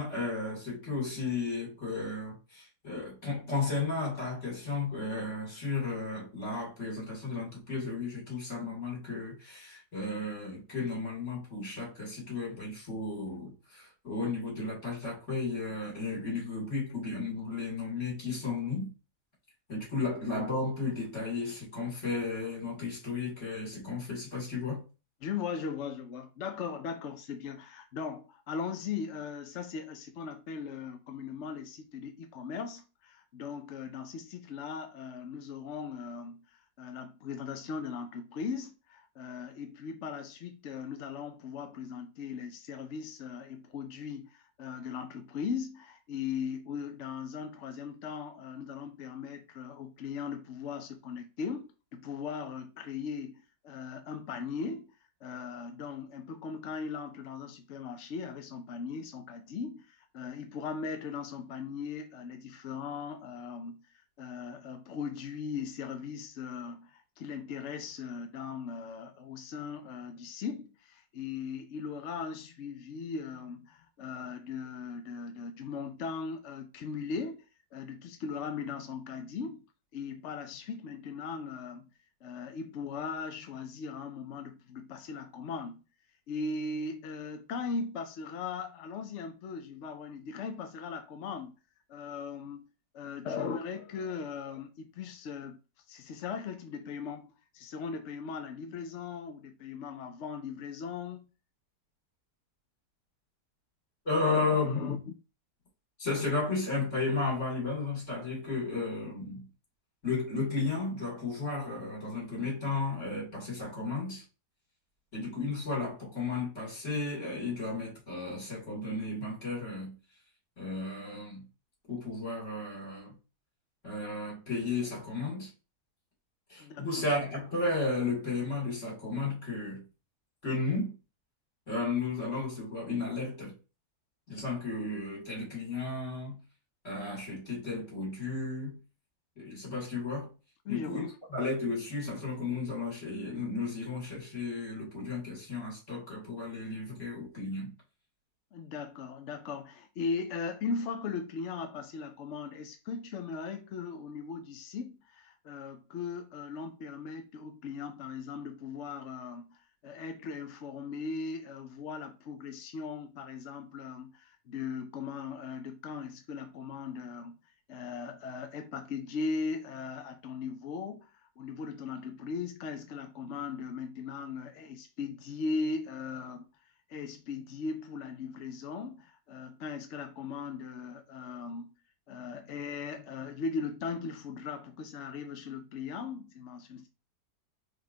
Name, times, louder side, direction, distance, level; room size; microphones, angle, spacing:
voice 1, 0.0-18.9 19.7-24.8 104.0-105.0 106.0-109.5 110.0-114.2 115.1-119.9 120.6-121.4 121.9-123.1 123.8-125.5 126.5-129.8 130.4-130.9 131.7-133.5 134.3-136.4 136.8-138.8 139.4-140.3 140.7-147.7, left 3 dB, 45° left, 3.1 m, -34 dB
voice 2, 25.2-54.9 55.2-77.5 77.7-79.6 79.9-81.9 82.2-85.8 86.3-91.6 91.9-95.6 95.9-101.3 104.2-105.1 126.6-127.0 140.7-141.1 148.5-159.6 159.8-167.4 167.7-176.5 176.9-181.7 182.1-186.9, left 5 dB, 65° left, 0.7 m, -38 dB
5.2 x 3.6 x 2.7 m
omnidirectional pair, 1.8 m